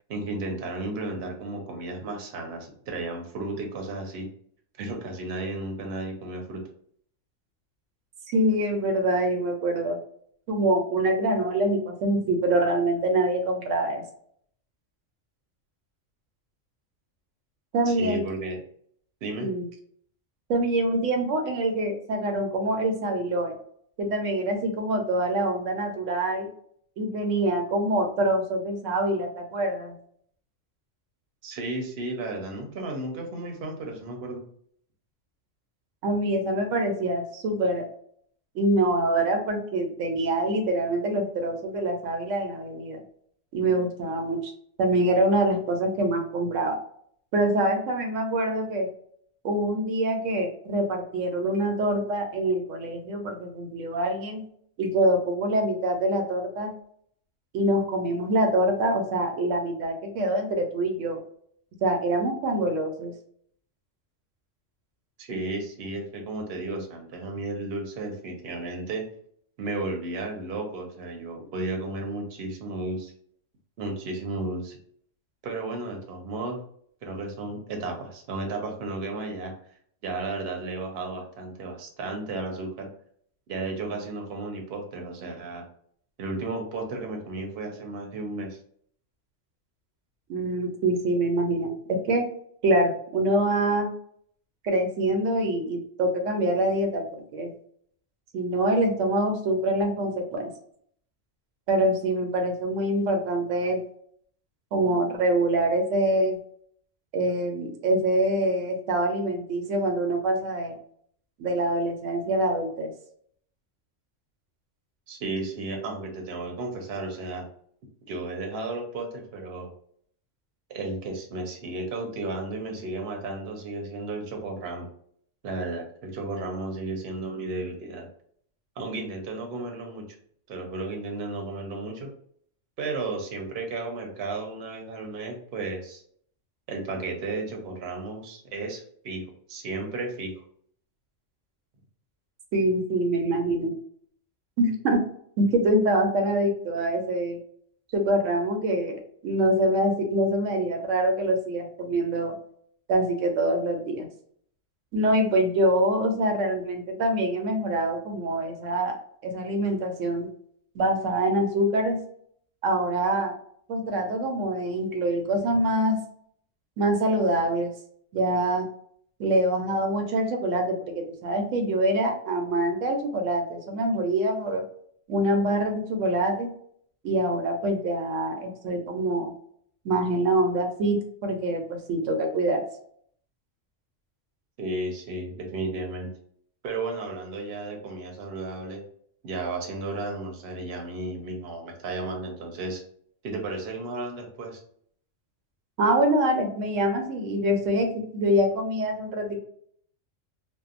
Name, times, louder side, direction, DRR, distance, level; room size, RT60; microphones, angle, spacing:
voice 1, 0.0-4.3 4.8-6.6 17.9-18.6 19.2-19.5 31.4-34.4 65.2-69.0 69.6-73.1 73.8-74.8 75.4-76.6 77.0-79.5 80.0-82.9 83.5-85.6 86.2-88.6 115.1-117.5 118.1-119.7 120.7-124.9 125.4-128.1 128.8-130.0 130.5-132.1 132.8-136.0 136.7-140.3 184.6-186.1 186.6-188.8 189.2-192.8 193.2-194.6, right 2 dB, 60° right, 2 dB, 0.8 m, -33 dB
voice 2, 8.3-10.0 10.5-14.0 17.7-18.2 19.4-19.7 20.5-23.5 24.0-26.5 27.0-30.0 36.0-37.9 38.5-43.0 43.5-44.5 44.8-46.8 47.3-48.9 49.4-54.5 54.8-56.7 57.5-61.2 61.8-63.1 90.3-92.3 92.6-93.9 94.6-97.1 97.3-97.5 98.3-100.5 101.7-103.8 104.7-106.4 107.1-110.8 111.4-112.9 142.5-143.7 144.6-145.0 145.4-147.4 147.9-152.4 152.9-154.1 154.9-159.0 159.2-160.3 160.8-162.0 162.6-163.3 163.7-166.0 166.8-167.7 168.1-168.7 169.2-174.6 175.1-176.5 177.0-179.3 179.8-182.6 195.8-199.4, right 1 dB, 85° right, 4 dB, 0.9 m, -25 dB
2.7 x 2.1 x 2.4 m, 0.63 s
omnidirectional pair, 1.3 m